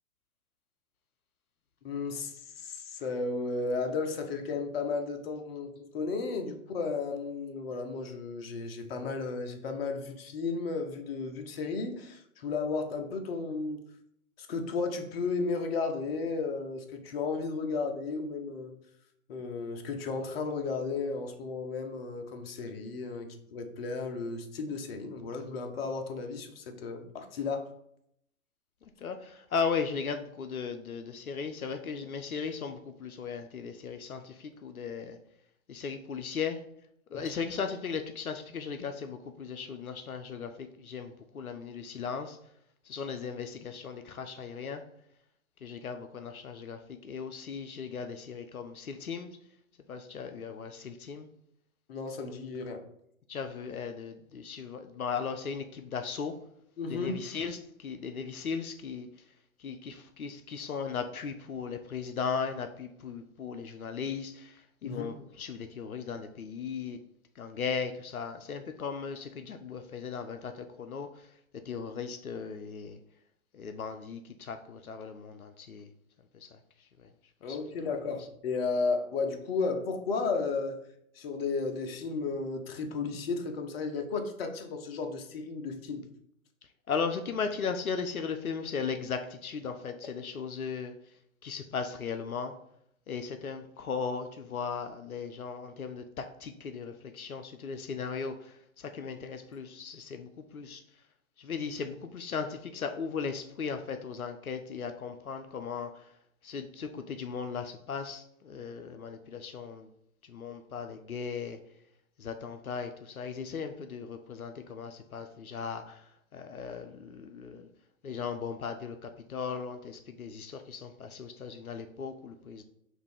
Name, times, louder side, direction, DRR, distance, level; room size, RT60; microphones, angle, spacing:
voice 1, 1.8-13.8 14.4-18.7 19.3-27.6 37.1-37.2 51.9-52.8 56.8-57.1 64.8-65.1 77.4-80.8 81.1-86.1, left 4 dB, 45° left, 5 dB, 0.8 m, -34 dB
voice 2, 28.8-35.2 35.7-36.6 37.1-42.4 42.9-44.8 45.6-49.3 49.9-51.3 53.3-56.4 56.9-59.1 59.6-67.0 67.4-71.3 71.5-73.0 73.5-75.9 76.3-76.6 77.0-77.1 77.4-77.6 86.9-90.9 91.4-92.6 93.1-100.8 101.4-106.1 106.4-109.9 110.3-111.6 112.2-117.7 118.0-122.6, left 6 dB, 90° left, 8 dB, 0.5 m, -37 dB
5.9 x 2.6 x 3.4 m, 0.74 s
figure-of-eight pair, 115°, 41 cm